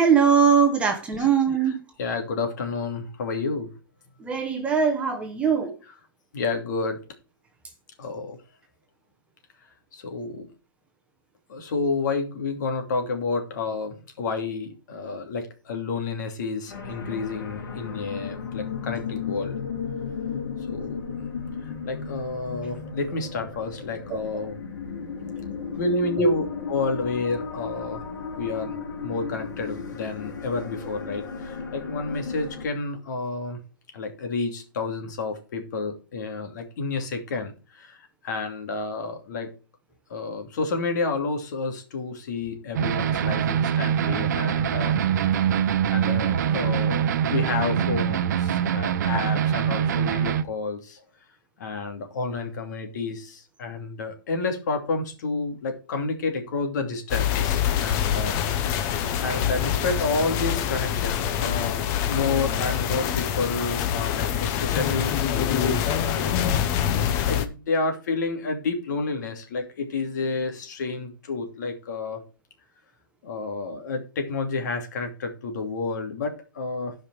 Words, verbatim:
Hello, good afternoon. Yeah, good afternoon. How are you? Very well, how are you? Yeah, good. Oh, so so why we gonna talk about uh why uh like uh, loneliness is increasing in a like connecting world. So like uh let me start first. Like uh we live in a wo- world where uh we are more connected than ever before, right? Like one message can uh like reach thousands of people uh, like in a second. And uh, like uh, social media allows us to see everyone's life instantly. And uh, and uh, uh, we have phones and apps and also video calls and online communities and uh, endless platforms to like communicate across the distance. And uh, and uh, despite all these connections, uh, more and more people uh, like especially individuals and uh, like they are feeling a deep loneliness. Like it is a strange truth. Like uh, uh, uh, technology has connected to the world, but uh,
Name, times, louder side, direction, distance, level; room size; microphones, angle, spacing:
voice 1, 0.0-1.8 4.2-5.7 26.2-26.3, right 6 dB, 10° right, 0.9 m, -21 dB
voice 2, 1.6-3.7 5.8-6.0 6.3-7.0 8.0-8.4 9.9-10.5 11.5-19.5 20.7-21.1 21.6-24.5 25.8-28.0 28.4-28.8 29.0-33.6 33.9-39.5 40.1-44.9 45.9-51.0 51.6-65.8 66.0-66.6 66.9-72.2 73.2-76.9, left 3 dB, 60° left, 2.6 m, -30 dB
sound 1, 16.7-32.7, left 5 dB, 75° left, 3.0 m, -35 dB
sound 2, 42.8-50.4, right 9 dB, 55° right, 0.7 m, -24 dB
sound 3, 57.1-67.5, left 10 dB, 25° left, 0.7 m, -25 dB
13.0 x 5.2 x 4.7 m
hypercardioid pair, 165°, 11 cm